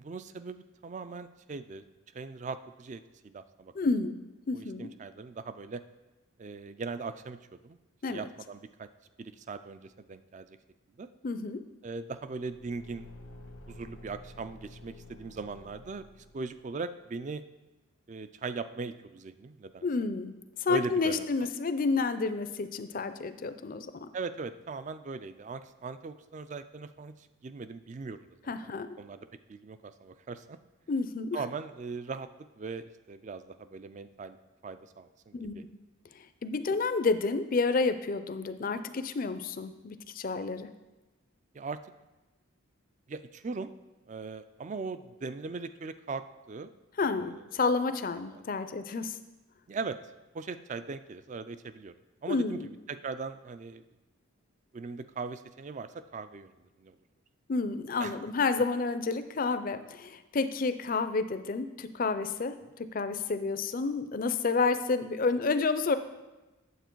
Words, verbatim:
Bunun sebebi tamamen şeydi, çayın rahatlatıcı etkisiydi aslına bakarsan. Hımm. Hı Bu hı. içtiğim çayların daha böyle, eee, genelde akşam içiyordum. İşte Evet. yatmadan birkaç bir iki saat öncesine denk gelecek şekilde. Hı hı. Eee, daha böyle dingin, huzurlu bir akşam geçirmek istediğim zamanlarda psikolojik olarak beni, eee, çay yapmaya itiyordu zihnim nedense. Hımm. Öyle bir dönemdi. Sakinleştirmesi ve dinlendirmesi için tercih ediyordun o zaman. Evet, evet, tamamen böyleydi. Ants antioksidan özelliklerine falan hiç girmedim, bilmiyorum da He zaten. he. Bu konularda pek bilgim yok aslına bakarsan. Hı hı. Tamamen, eee, rahatlık ve, işte, biraz daha böyle mental fayda sağlasın Hımm. gibi. E, "Bir dönem" dedin, "Bir ara yapıyordum." dedin. Artık içmiyor musun bitki çayları? Ya, artık ya, içiyorum, eee, ama o demleme ritüeli kalktı. Ha, Eee, sallama çay mı tercih ediyorsun? evet, poşet çay denk gelirse arada içebiliyorum. Ama dediğim gibi Hımm. tekrardan, hani, önümde kahve seçeneği varsa kahveye yönelirim ne olursa olsun. Hımm, anladım. Her zaman öncelik kahve. Peki, "kahve" dedin, Türk kahvesi. Türk kahvesi seviyorsun. Nasıl seversin? Bir ön önce onu sor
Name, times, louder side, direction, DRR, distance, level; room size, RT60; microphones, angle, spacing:
voice 1, 0.0-1.8 2.1-3.7 4.5-5.8 6.4-7.8 8.1-8.9 9.2-10.6 11.0-11.1 11.8-13.1 13.7-16.0 16.3-17.4 18.1-20.1 20.7-21.5 24.1-28.2 29.0-30.6 31.3-32.3 32.6-34.4 34.6-35.6 41.5-41.8 43.1-43.7 44.1-46.7 47.0-47.4 48.4-48.5 49.7-50.0 50.3-51.9 52.2-53.8 54.7-56.5 56.8-57.0 58.0-58.2, right 4 dB, 35° right, 12 dB, 0.3 m, -39 dB
voice 2, 3.7-4.2 4.5-4.9 8.0-8.2 11.2-11.6 19.8-20.3 20.6-24.1 28.5-28.9 30.9-31.4 35.3-35.5 36.4-40.7 47.0-49.2 52.3-52.7 57.5-66.0, left 4 dB, 40° left, 11 dB, 0.4 m, -30 dB
Car / Engine, 12.2-16.7, left 2 dB, 80° left, 1.0 m, -50 dB
9.2 x 7.5 x 4.6 m, 1.1 s
head